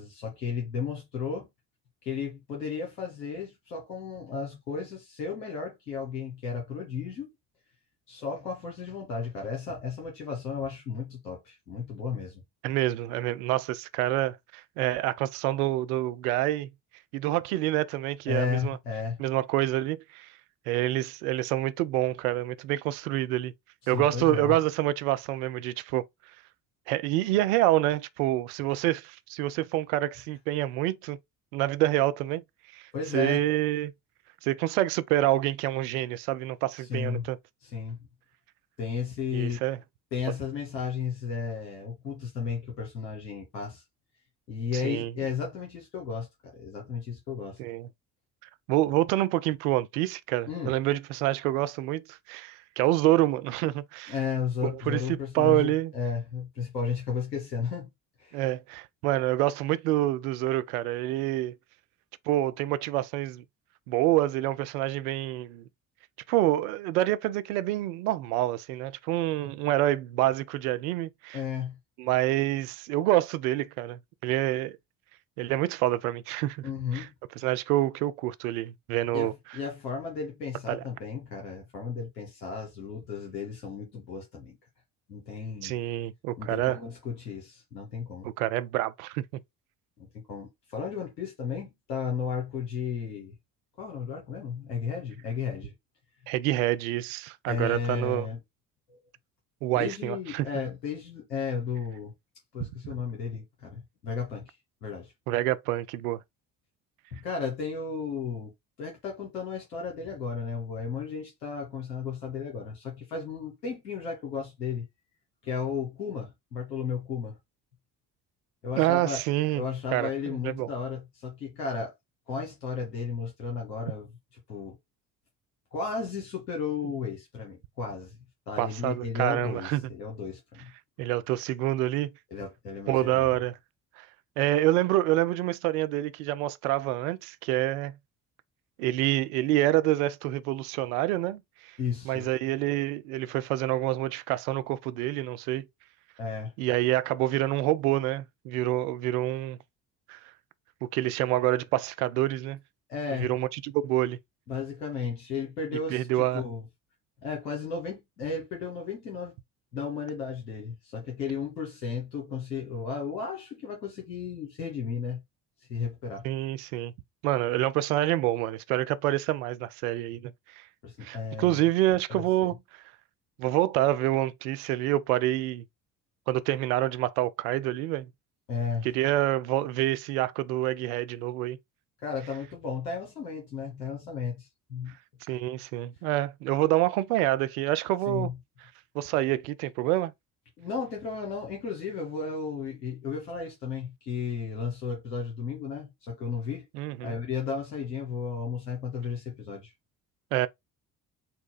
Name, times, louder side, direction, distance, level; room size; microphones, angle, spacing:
voice 1, 0.0-1.5 2.0-7.3 8.1-12.4 18.3-19.2 23.8-24.5 32.9-33.4 36.9-37.3 37.6-38.0 38.8-39.6 40.1-43.8 44.5-46.3 46.5-47.6 50.5-50.7 54.1-57.9 58.2-58.4 71.3-71.8 76.6-77.1 79.1-84.5 85.1-85.7 86.4-88.3 90.0-93.3 93.8-95.7 97.5-98.4 98.9-99.0 99.7-102.1 102.5-104.5 104.8-105.1 107.1-108.5 108.8-114.9 115.4-117.4 118.6-119.2 119.5-121.9 122.3-124.1 124.5-124.8 125.7-128.2 128.5-130.7 132.3-133.3 141.8-142.3 146.2-146.5 152.9-153.3 154.5-156.6 157.2-159.3 159.7-165.2 165.7-166.2 170.8-172.5 178.5-178.9 182.0-184.9 188.1-188.3 190.6-196.7 197.0-199.7, left 6 dB, 80° left, 1.1 m, -34 dB
voice 2, 12.6-16.7 17.1-18.8 19.2-20.3 20.7-23.5 23.9-26.0 26.9-31.2 31.5-32.4 32.7-33.9 34.4-37.4 39.3-39.8 44.7-45.1 47.6-47.9 48.7-54.1 54.6-55.9 58.3-61.5 62.3-63.4 63.9-65.6 66.3-71.4 72.0-74.8 75.4-76.7 76.9-77.1 77.4-79.3 80.7-80.8 85.6-86.8 88.2-89.2 96.3-98.3 99.6-100.5 105.3-106.2 118.8-119.6 119.9-120.7 128.6-129.8 131.0-132.1 132.9-133.5 134.0-134.1 134.4-137.9 138.8-141.7 142.0-145.7 146.6-149.6 150.1-150.2 150.9-152.6 153.1-154.2 155.9-156.4 166.2-166.9 167.2-170.6 171.0-172.5 173.4-175.6 176.3-178.1 178.8-181.6 185.3-188.3 188.9-190.1 196.7-197.1 200.3-200.5, right 15 dB, 65° right, 0.5 m, -27 dB
4.1 x 2.2 x 3.8 m
figure-of-eight pair, 45°, 49 cm